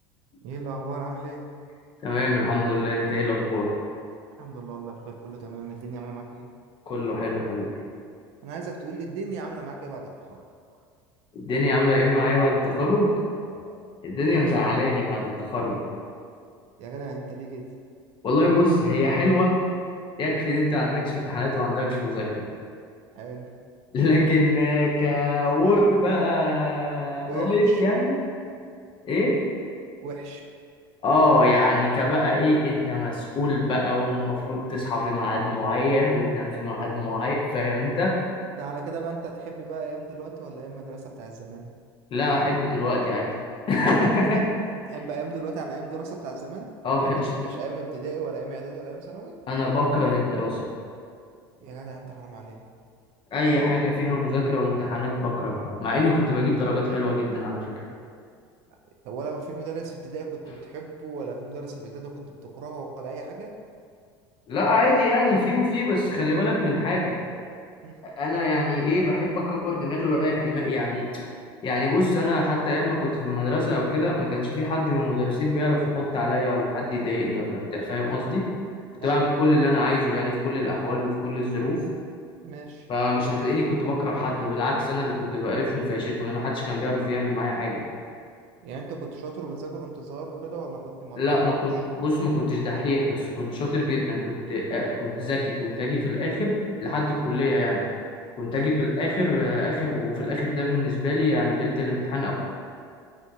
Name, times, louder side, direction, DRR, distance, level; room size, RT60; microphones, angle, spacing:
voice 1, 0.4-1.5 4.4-6.5 8.4-10.4 13.5-13.7 14.4-14.6 16.8-17.7 20.2-20.4 23.1-23.5 27.3-27.8 30.0-30.5 38.6-41.7 44.0-44.6 44.9-46.7 47.0-49.3 51.6-52.6 59.0-63.5 67.8-68.0 79.0-79.2 82.4-82.9 88.6-91.7 98.5-98.7, right 4 dB, 60° right, 1 dB, 0.5 m, -36 dB
voice 2, 2.0-3.7 6.9-7.7 11.3-13.2 14.0-15.8 18.2-19.5 20.2-22.4 23.9-28.2 29.0-29.4 31.0-38.2 42.1-43.3 43.7-44.4 46.8-47.4 49.5-50.6 53.3-57.7 64.5-67.2 68.0-71.1 71.6-78.5 79.0-81.8 82.9-87.9 91.2-97.9 98.4-102.3, left 2 dB, 40° left, -3 dB, 0.8 m, -24 dB
4.3 x 2.6 x 2.4 m, 2.2 s
hypercardioid pair, 75°, 13 cm